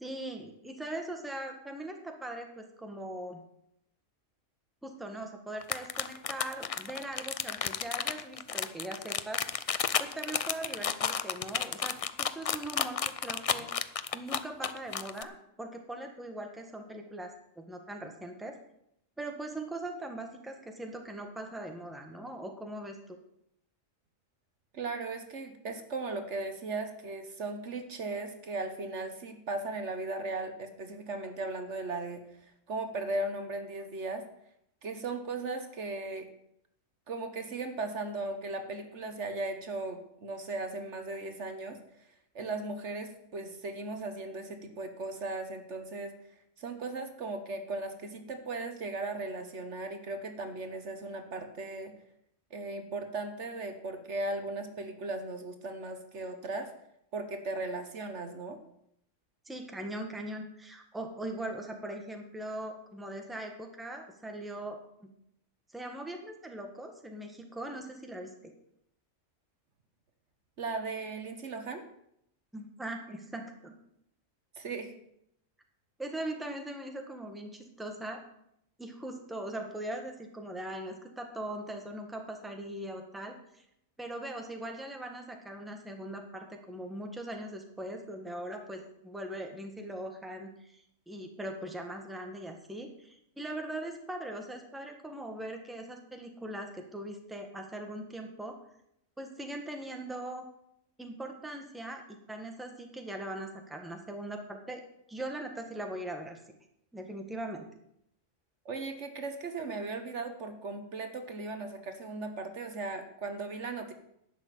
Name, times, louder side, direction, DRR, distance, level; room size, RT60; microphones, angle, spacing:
voice 1, 0.0-3.4 4.8-9.4 10.0-13.7 14.1-18.6 19.2-23.2 59.5-65.1 65.7-68.5 72.5-73.7 76.0-78.2 78.8-83.4 84.0-98.6 99.2-100.4 101.0-104.8 105.1-106.4 106.9-107.6, right 1 dB, ahead, 3 dB, 1.5 m, -40 dB
sound 1, 5.6-15.2, left 7 dB, 65° left, 0.3 m, -32 dB
voice 2, 24.7-34.3 34.8-36.3 37.1-41.8 42.3-46.1 46.6-51.9 52.5-56.7 57.1-58.6 70.6-71.8 74.5-74.9 108.6-113.9, right 3 dB, 60° right, 7 dB, 1.4 m, -37 dB
11.0 x 6.1 x 9.0 m, 0.75 s
omnidirectional pair, 1.3 m